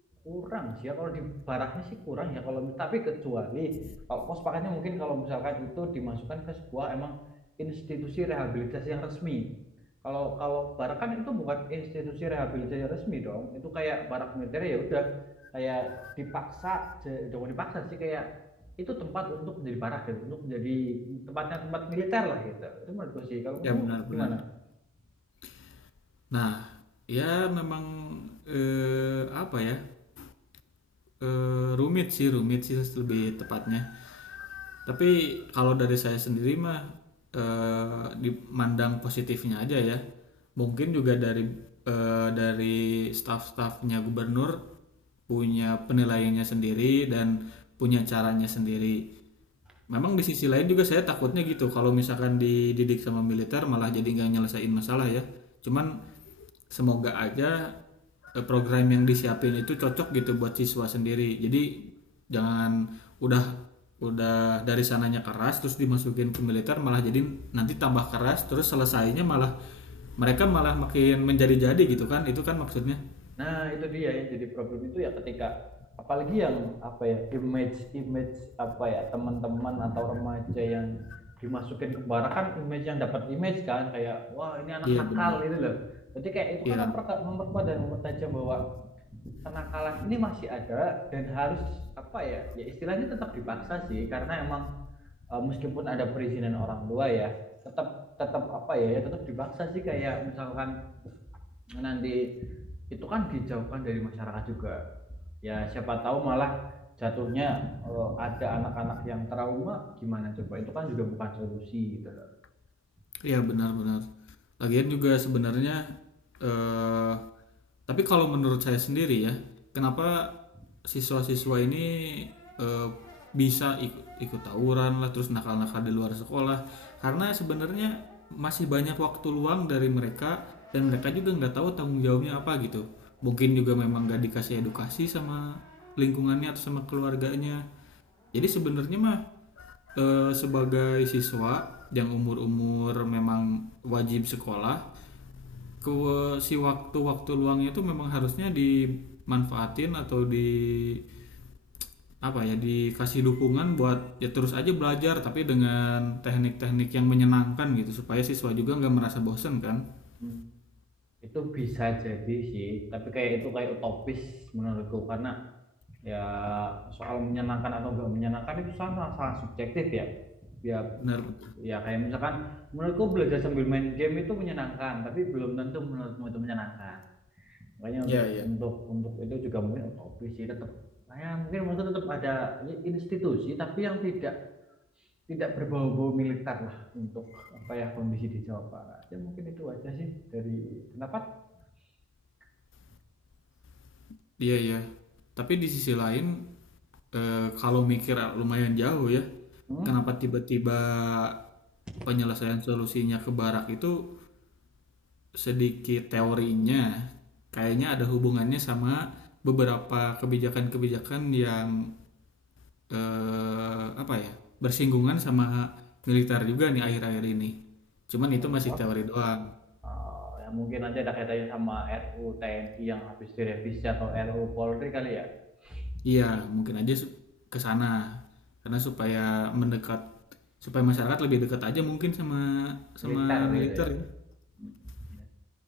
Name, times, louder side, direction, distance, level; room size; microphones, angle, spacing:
voice 1, 0.2-3.7 4.1-7.1 7.6-9.5 10.0-15.1 15.5-18.3 18.8-24.4 73.4-75.5 76.1-78.3 78.6-81.0 81.4-85.7 86.1-88.7 89.1-91.6 92.0-94.7 95.3-97.3 97.7-97.9 98.2-100.8 101.7-102.3 102.9-104.8 105.4-106.6 107.0-112.2 160.2-160.4 161.3-165.4 166.0-170.1 170.6-170.9 171.6-177.0 177.5-180.7 181.1-184.4 185.3-191.3 199.7-199.9 201.9-202.1 218.4-218.8 219.8-225.3 225.6-226.1 233.0-233.9 234.6-234.7 235.1-235.3, equal, 5° right, 2.2 m, -32 dB
voice 2, 23.6-24.4 25.4-25.7 26.3-26.7 27.1-29.9 30.2-30.3 31.2-37.0 37.3-40.1 40.6-41.6 41.9-44.7 45.3-49.1 49.9-55.3 55.6-56.1 56.4-57.8 58.2-61.9 62.3-63.6 64.0-73.1 84.8-85.4 86.7-87.0 89.4-89.7 113.2-114.1 114.6-116.0 116.4-117.3 117.9-119.5 119.7-120.4 120.8-122.3 122.6-123.0 123.3-132.9 133.2-135.6 136.0-137.7 138.3-139.3 139.6-145.1 145.4-151.3 152.2-159.9 171.0-171.5 178.0-178.5 187.3-187.4 194.4-194.9 195.4-196.5 197.1-199.4 199.9-201.4 202.1-204.1 205.3-207.1 207.5-212.0 212.9-217.6 218.1-219.5 226.0-227.1 227.5-228.2 228.6-230.1 230.6-234.1, left 4 dB, 60° left, 0.5 m, -27 dB
Brass instrument, 121.7-126.2 126.4-138.6, left 1 dB, 20° left, 3.2 m, -54 dB
15.5 x 13.5 x 5.7 m
head